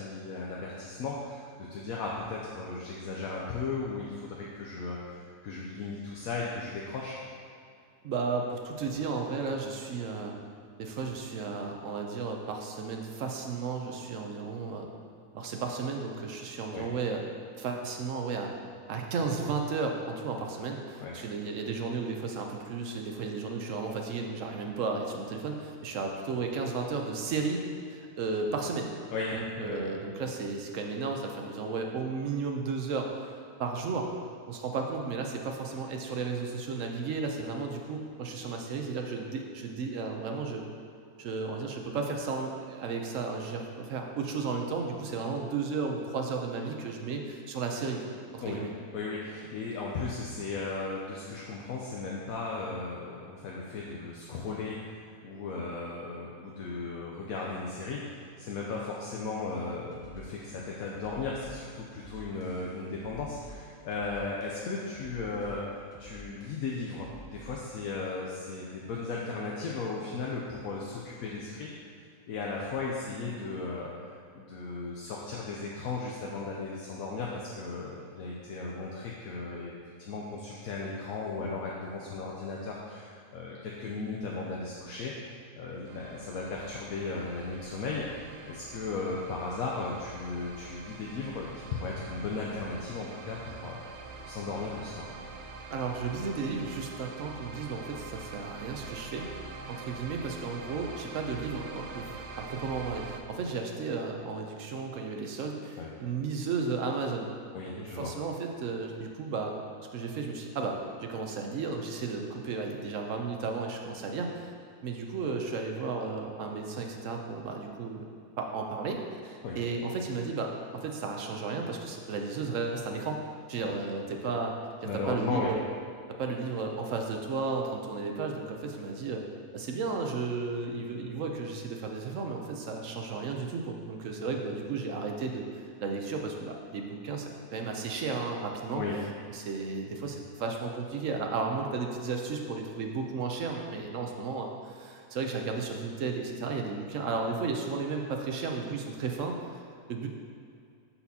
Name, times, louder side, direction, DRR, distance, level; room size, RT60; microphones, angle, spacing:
voice 1, 0.0-7.2 16.7-16.9 21.0-21.1 29.1-29.9 48.4-48.6 48.9-71.7 72.3-73.9 74.4-91.5 91.8-95.1 105.8-105.9 107.5-108.1 119.4-119.6 123.6-123.7 124.8-125.5 138.7-139.0, left 3 dB, 70° left, -3 dB, 1.1 m, -36 dB
voice 2, 8.0-10.4 10.8-14.9 15.3-17.2 17.6-18.5 18.9-27.6 27.9-28.9 29.3-40.6 41.2-48.7 95.7-102.1 102.4-107.3 107.8-109.6 109.9-114.5 114.8-118.1 118.4-123.2 123.5-125.6 126.2-129.3 129.5-138.8 139.3-149.4 149.9-150.1, right 4 dB, 65° right, 2 dB, 1.0 m, -34 dB
sound 1, 59.9-67.7, equal, 5° left, 0.5 m, -51 dB
sound 2, 85.9-103.2, right 4 dB, 90° right, 1.2 m, -45 dB
11.0 x 4.2 x 2.8 m, 2.4 s
omnidirectional pair, 1.6 m